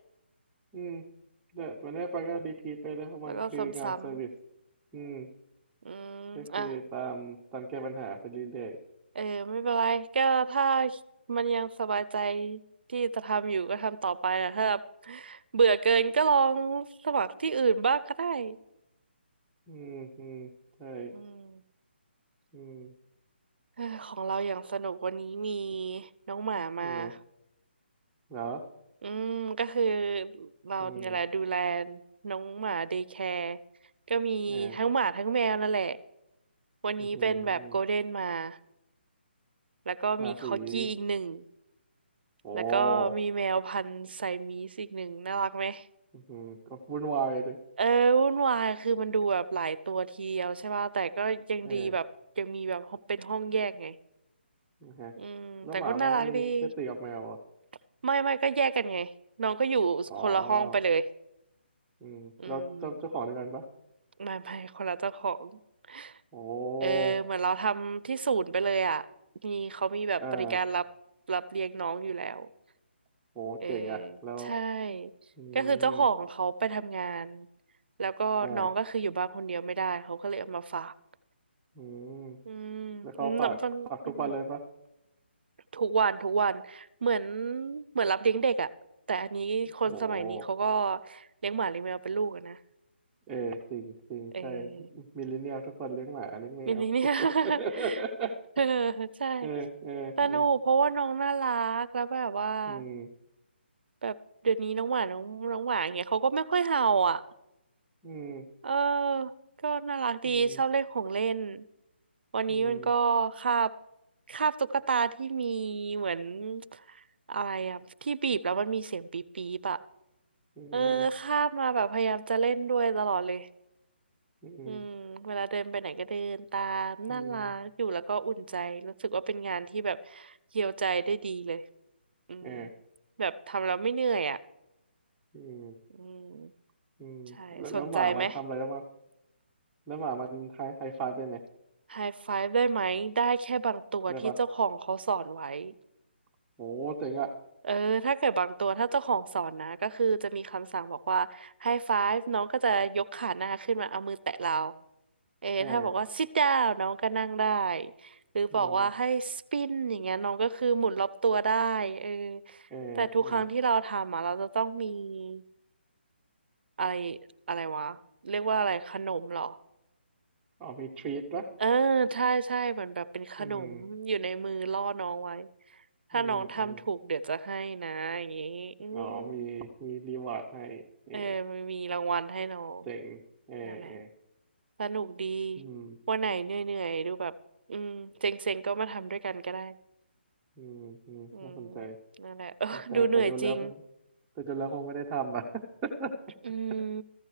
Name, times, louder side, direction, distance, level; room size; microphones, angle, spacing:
voice 1, 0.7-1.1 1.5-4.3 4.9-5.3 6.3-8.8 19.7-20.5 20.8-21.1 22.5-22.9 26.8-27.1 28.3-28.7 30.8-31.2 34.5-34.8 37.0-37.8 40.2-40.9 42.4-43.1 46.1-47.6 51.6-52.0 54.8-55.1 55.6-57.4 60.1-60.8 62.0-63.7 66.3-67.1 70.2-70.6 73.3-74.5 75.4-76.1 78.4-78.7 81.7-82.4 83.0-83.6 83.9-84.7 89.6-90.4 93.3-96.8 97.2-98.4 99.4-100.5 102.7-103.1 108.0-108.5 110.2-110.6 112.5-112.9 120.6-121.1 124.4-124.9 127.1-127.5 132.4-132.7 135.3-135.8 137.0-138.8 139.9-141.4 144.1-144.4 146.6-147.3 155.6-155.9 158.5-158.9 162.7-163.4 170.6-171.5 173.4-173.8 176.1-176.8 178.9-181.4 182.9-183.2 183.5-184.1 185.6-186.0 190.6-192.0 192.7-193.8 194.4-196.1, right 5 dB, 10° right, 0.8 m, -37 dB
voice 2, 3.3-4.2 5.8-6.7 9.2-11.0 11.3-12.6 12.9-18.6 21.1-21.6 23.8-27.2 29.0-33.6 34.1-36.0 36.8-38.6 39.9-41.4 42.5-45.8 47.8-52.1 52.4-54.0 55.2-56.7 58.0-59.1 59.4-61.1 62.4-63.0 64.2-65.6 65.9-66.1 66.8-69.1 69.4-70.9 71.3-72.5 73.6-74.2 74.4-75.1 75.5-77.5 78.0-80.9 82.5-84.3 85.7-88.7 89.1-92.6 94.3-94.9 96.7-98.0 98.6-99.5 100.2-102.8 104.0-104.2 104.4-107.2 108.6-109.3 109.6-111.6 112.3-113.7 114.3-117.0 117.3-119.8 120.7-123.5 124.7-131.6 132.3-132.7 133.2-134.4 135.9-136.5 137.4-138.3 141.9-145.7 147.7-154.8 155.4-162.6 162.9-165.4 166.8-167.2 167.5-169.6 171.6-175.5 176.1-179.3 181.1-182.9 183.6-183.9 184.8-185.6 186.1-187.3 187.7-189.8 191.3-191.9 192.2-193.7 196.5-197.0, right 5 dB, 60° right, 0.6 m, -29 dB
17.0 x 14.5 x 3.3 m
hypercardioid pair, 165°, 6 cm